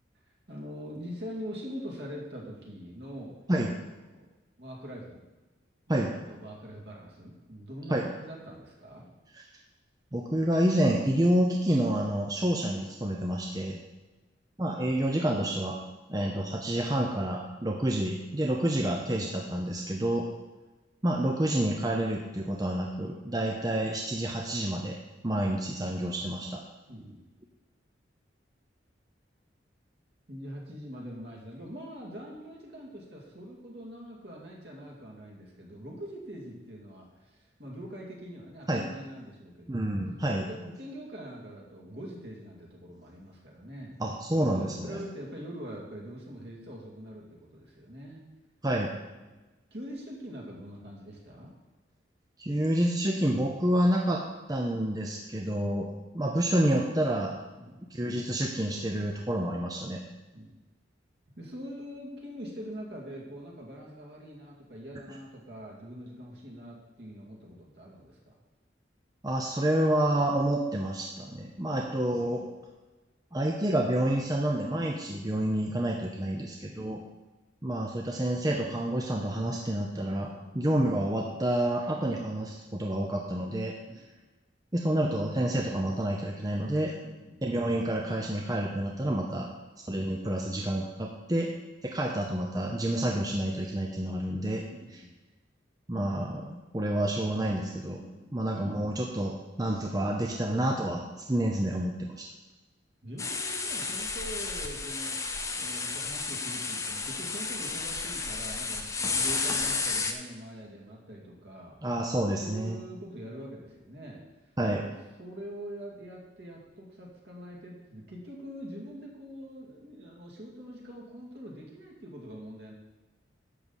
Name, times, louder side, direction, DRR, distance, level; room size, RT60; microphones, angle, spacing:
voice 1, 0.5-3.3 4.1-4.3 4.6-5.2 5.9-9.1 26.9-27.2 30.3-39.9 40.3-43.9 44.4-48.2 49.2-49.3 49.7-51.5 57.6-57.8 60.3-60.5 61.4-68.4 71.7-72.0 76.3-77.1 80.4-80.6 83.9-84.0 87.0-87.4 94.7-95.1 98.1-98.5 103.0-111.8 112.4-114.5 114.8-114.9 115.2-122.7, equal, 60° right, -2 dB, 2.3 m, -43 dB
voice 2, 10.1-13.8 14.6-15.8 16.1-20.3 21.0-25.0 25.2-26.6 38.7-38.9 39.7-40.5 44.0-45.0 48.6-48.9 52.4-54.2 54.5-57.3 57.9-60.0 69.2-72.5 73.3-77.0 77.6-83.7 84.7-86.9 87.4-89.5 89.9-91.5 91.8-94.6 94.9-95.0 95.9-102.2 111.8-112.8 114.6-114.8, right 1 dB, 20° right, 0 dB, 0.7 m, -28 dB
sound 1, 103.2-110.1, left 4 dB, 15° left, 0.6 m, -32 dB
11.0 x 4.1 x 7.1 m, 1.2 s
head